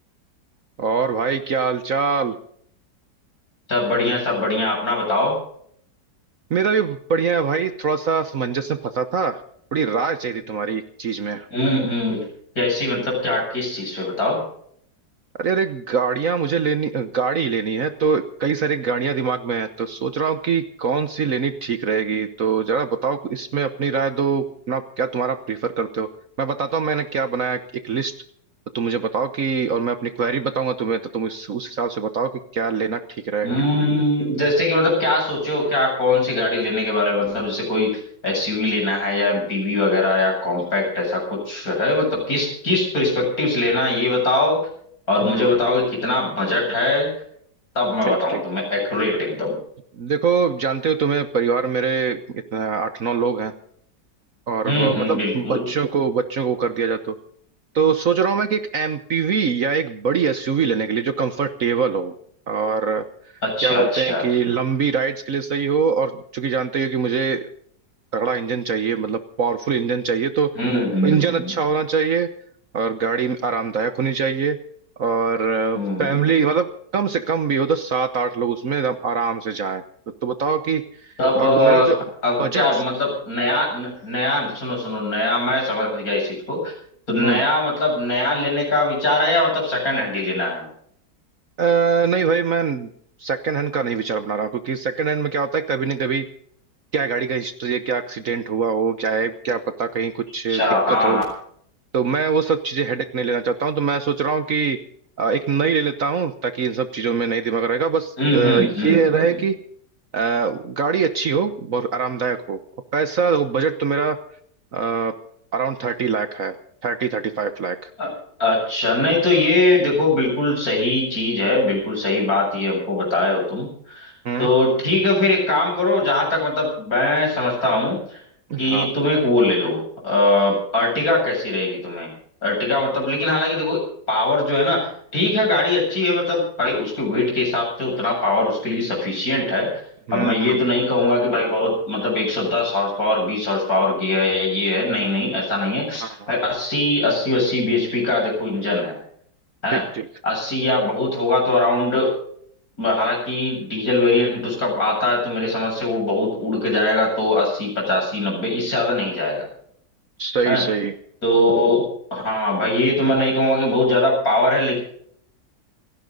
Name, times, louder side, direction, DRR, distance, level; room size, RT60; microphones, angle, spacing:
voice 1, 0.8-2.4 6.5-9.4 9.7-11.5 15.4-26.1 26.4-28.1 28.7-33.6 45.2-45.5 48.1-48.4 50.0-53.5 54.5-57.1 57.7-62.1 62.5-63.0 63.6-67.5 68.1-70.5 71.0-72.3 72.7-74.6 75.0-79.8 80.2-82.0 82.4-82.8 87.2-87.4 91.6-92.9 93.2-96.2 96.9-101.3 101.9-104.8 105.2-109.6 110.1-112.6 112.9-114.2 114.7-115.1 115.5-116.6 116.8-117.9 124.2-124.5 128.5-128.9 140.1-140.7 146.0-146.3 149.7-150.1 160.2-160.9, right 6 dB, 55° right, 10 dB, 1.3 m, -23 dB
voice 2, 3.7-5.3 11.5-12.2 12.5-14.4 33.4-44.6 45.1-47.1 47.7-49.6 54.6-55.6 63.4-64.2 70.6-71.5 75.7-76.1 81.2-81.9 82.2-86.7 87.1-90.7 100.5-101.2 108.2-109.4 118.0-118.1 118.4-124.1 124.4-128.2 128.6-132.1 132.4-133.8 134.1-134.9 135.1-139.7 140.1-149.0 149.6-149.8 150.2-152.1 152.8-159.5 160.5-160.6 161.2-161.9 162.1-164.8, left 2 dB, 55° left, -1 dB, 8.3 m, -21 dB
28.5 x 11.5 x 4.0 m, 0.64 s
omnidirectional pair, 1.9 m